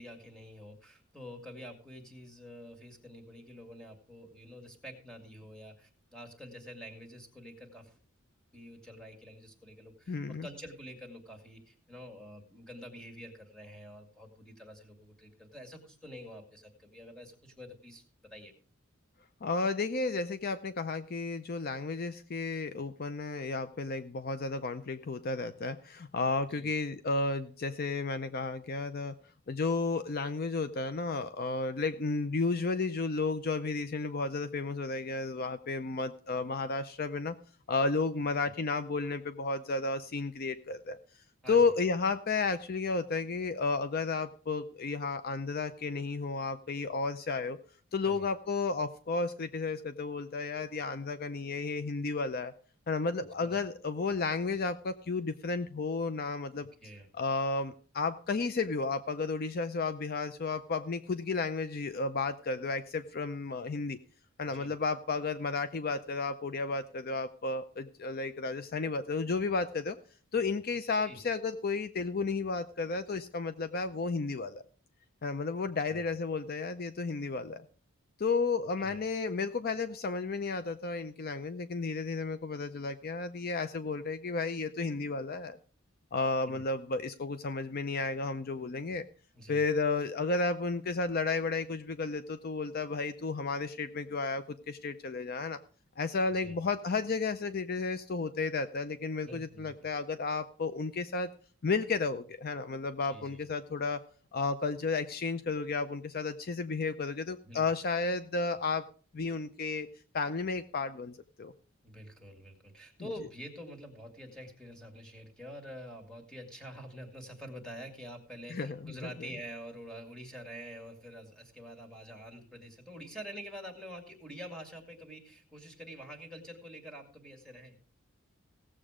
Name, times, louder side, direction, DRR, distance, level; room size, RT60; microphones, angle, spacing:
voice 1, 0.0-8.0 8.5-18.5 26.5-26.7 38.2-38.5 41.4-41.7 48.0-48.3 53.4-53.6 56.8-57.1 64.5-64.7 71.1-71.2 75.9-76.1 78.8-79.0 86.5-86.6 89.3-89.6 96.3-96.7 99.2-99.7 103.1-103.4 107.5-107.7 111.8-127.8, equal, 5° left, 4 dB, 2.2 m, -47 dB
voice 2, 10.1-10.5 19.4-29.1 29.5-37.4 37.7-41.0 41.5-47.6 47.9-52.5 52.9-56.7 57.1-64.0 64.4-70.0 70.3-74.6 75.2-77.6 78.2-85.6 86.1-89.1 89.5-95.6 96.0-101.3 101.6-104.0 104.3-108.8 109.1-109.9 110.1-111.5 118.5-119.3, left 4 dB, 45° left, 11 dB, 0.5 m, -32 dB
17.0 x 7.5 x 4.9 m, 0.42 s
head